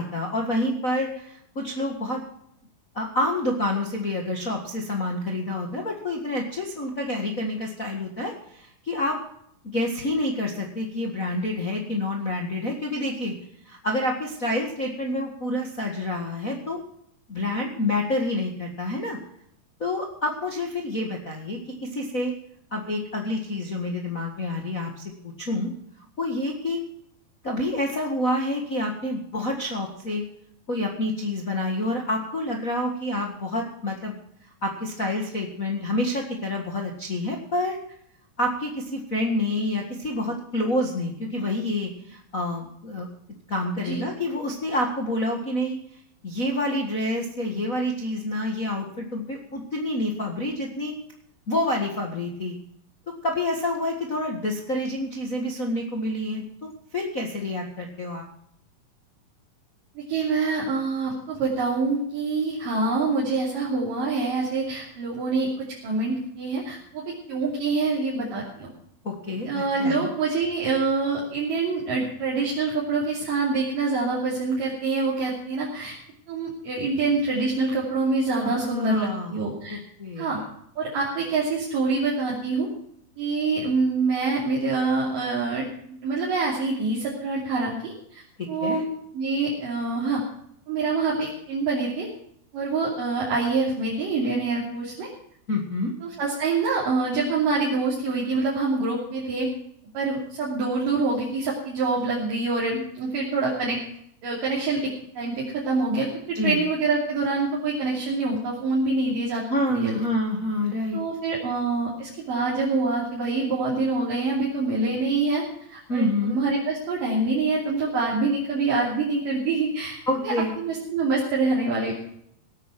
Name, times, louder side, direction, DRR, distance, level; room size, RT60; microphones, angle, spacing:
voice 1, 0.0-2.2 2.9-9.2 9.6-13.3 13.6-16.8 17.3-19.2 19.8-22.3 22.7-25.7 26.2-26.8 27.4-30.2 30.7-34.1 34.6-37.8 38.4-43.1 43.5-45.7 46.2-50.9 51.5-52.6 53.2-58.2 69.0-70.1 78.4-80.3 88.4-88.8 95.5-95.9 106.3-106.6 109.5-111.0 115.9-116.4 120.1-120.5, left 1 dB, 40° left, 1 dB, 1.3 m, -28 dB
voice 2, 60.0-68.7 69.5-76.0 76.3-79.8 80.2-80.4 80.8-82.7 83.2-88.9 89.1-90.2 90.7-92.1 92.5-95.1 96.0-99.5 99.9-103.8 104.2-109.4 109.7-110.0 110.9-120.0 120.2-121.9, right 3 dB, 65° right, -5 dB, 4.4 m, -26 dB
18.0 x 9.1 x 5.9 m, 0.71 s
omnidirectional pair, 4.2 m